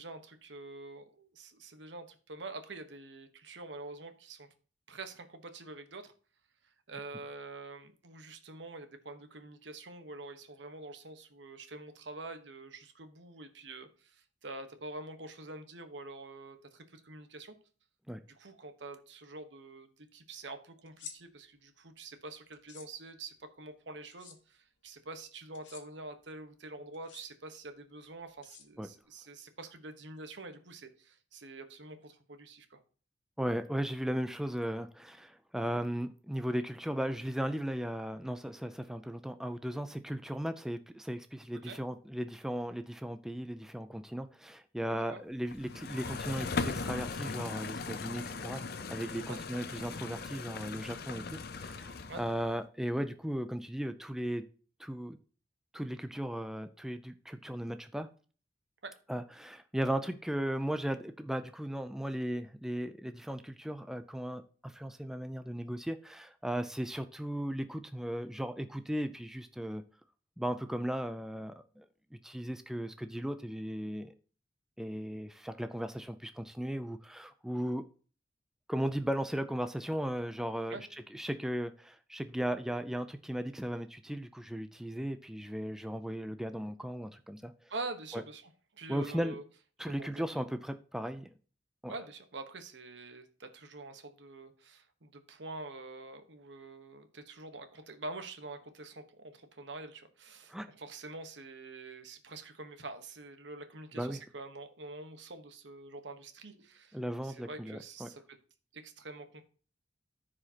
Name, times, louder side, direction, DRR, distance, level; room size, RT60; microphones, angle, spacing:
voice 1, 0.0-4.5 4.9-6.1 6.6-17.6 18.3-32.8 41.6-41.8 45.1-45.2 49.3-49.4 52.1-52.2 58.8-59.0 80.7-80.8 87.7-89.4 89.8-90.4 91.9-107.0 107.2-108.4 108.7-109.4, right 2 dB, 75° right, 8 dB, 1.2 m, -46 dB
sound 1, 20.9-21.2 22.5-22.9 24.1-24.4 25.5-25.8 26.9-27.2 28.4-29.0, left 7 dB, 85° left, 1.4 m, -49 dB
voice 2, 33.4-54.5 54.8-55.2 55.7-58.1 59.1-69.8 70.4-71.9 72.2-74.1 74.8-77.8 78.7-80.8 81.1-87.5 88.1-88.2 88.9-89.4 89.8-91.3 91.8-91.9 100.5-100.7 104.0-104.2 106.9-108.1, equal, 5° right, 9 dB, 0.3 m, -36 dB
sound 2, 45.5-52.5, left 4 dB, 55° left, 0.6 m, -39 dB
14.5 x 4.9 x 2.8 m, 0.40 s
head